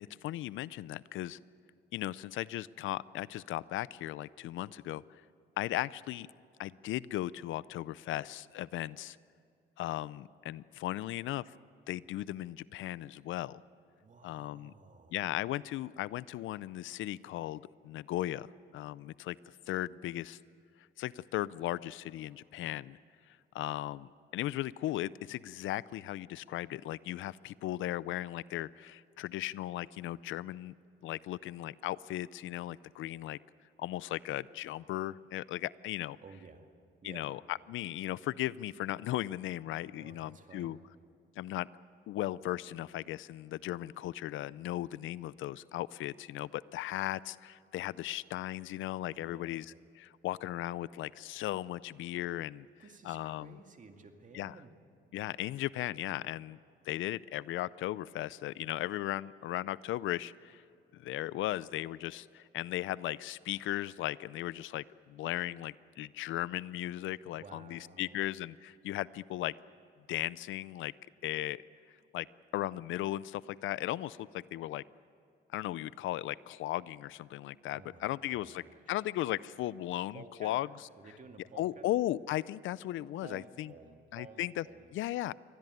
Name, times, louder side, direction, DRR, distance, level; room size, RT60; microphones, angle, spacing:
voice 1, 0.0-1.4 1.9-5.0 5.6-6.3 6.6-9.2 9.8-11.5 11.9-13.6 14.2-14.7 15.1-18.5 18.7-19.4 19.7-20.4 21.0-23.0 23.3-30.7 31.0-33.4 33.8-36.2 37.0-40.8 41.4-41.7 42.1-49.7 50.0-52.7 53.0-53.5 54.3-54.5 55.1-56.6 56.8-60.6 60.9-69.5 70.1-70.9 71.2-71.6 72.1-72.3 72.5-74.8 75.5-80.7 81.6-83.7 84.1-84.6 84.9-85.3, left 14 dB, 80° left, 20 dB, 0.5 m, -37 dB
voice 2, 14.0-15.2 36.2-36.7 37.0-37.3 39.8-40.8 49.2-49.6 52.8-54.7 67.3-68.2 77.7-78.9 80.1-80.6 81.0-81.9 83.2-84.9, right 4 dB, 40° right, 5 dB, 2.3 m, -53 dB
23.5 x 17.5 x 9.3 m, 2.3 s
cardioid pair, 90°, 20 cm